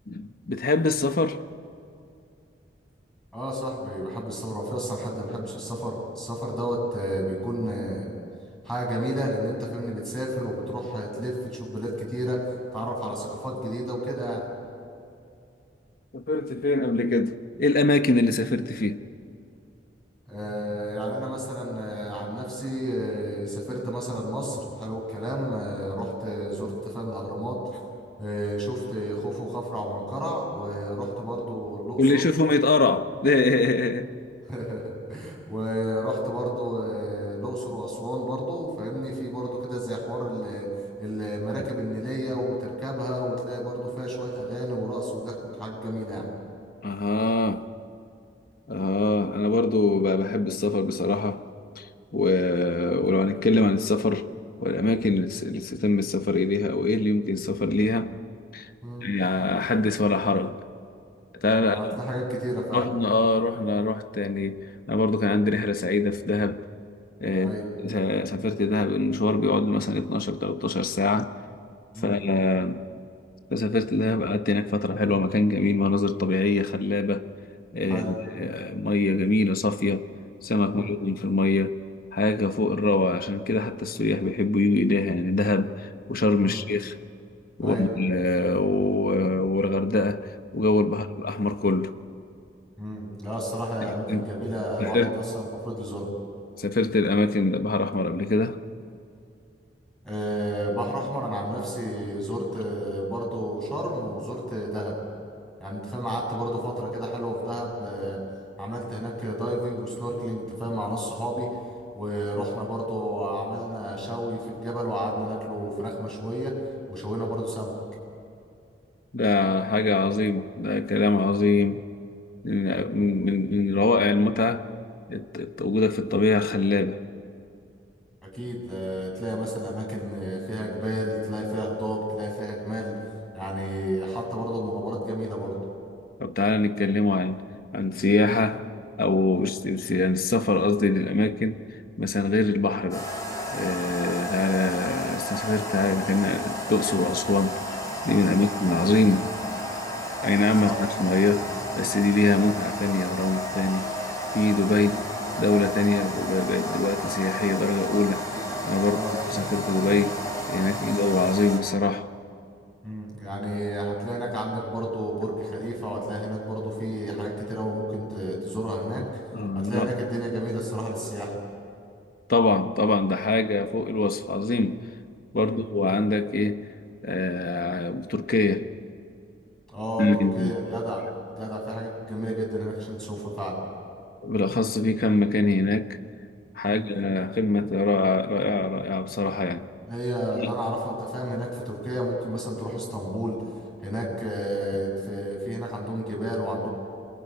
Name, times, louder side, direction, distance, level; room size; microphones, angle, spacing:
voice 1, 0.1-1.4 16.1-19.0 32.0-34.1 46.8-47.7 48.7-51.4 51.8-51.9 52.1-54.3 54.6-58.2 58.5-58.7 59.0-60.6 61.4-61.8 62.7-66.6 67.2-67.5 67.8-71.3 72.0-72.8 73.5-77.3 77.7-80.1 80.4-81.8 82.1-86.9 87.6-91.9 93.8-94.3 94.8-95.2 96.6-98.6 119.1-121.8 122.4-124.6 125.1-127.0 136.2-138.7 139.0-141.6 142.0-143.1 143.5-147.6 148.0-149.3 150.2-150.7 151.0-151.5 151.8-153.9 154.3-155.0 155.4-158.3 158.6-159.0 159.3-160.2 160.5-162.1 169.3-169.9 172.3-174.8 175.3-176.6 177.0-178.7 180.0-180.5 184.2-186.0 186.6-189.7 190.3-190.5, left 3 dB, 55° left, 1.0 m, -24 dB
voice 2, 3.3-8.1 8.6-12.4 12.7-14.4 20.3-27.6 28.2-32.2 34.5-40.7 41.0-46.3 55.2-55.3 58.8-59.1 61.6-62.9 67.4-67.6 71.9-72.2 77.9-78.1 80.7-80.9 86.4-86.6 87.6-87.9 90.9-91.1 92.8-96.1 100.0-105.0 105.6-108.2 108.6-111.5 111.9-116.5 116.9-117.7 128.3-132.9 133.3-135.6 139.4-139.5 148.2-148.4 150.6-150.8 154.9-155.0 158.8-159.1 160.8-161.0 162.8-169.0 169.6-171.3 175.4-175.6 179.7-181.0 181.4-183.5 186.7-186.9 189.9-193.4 193.8-196.7, equal, 5° left, 7.4 m, -31 dB
sound 1, 142.9-161.6, equal, 20° left, 4.5 m, -32 dB
26.5 x 21.0 x 10.0 m
head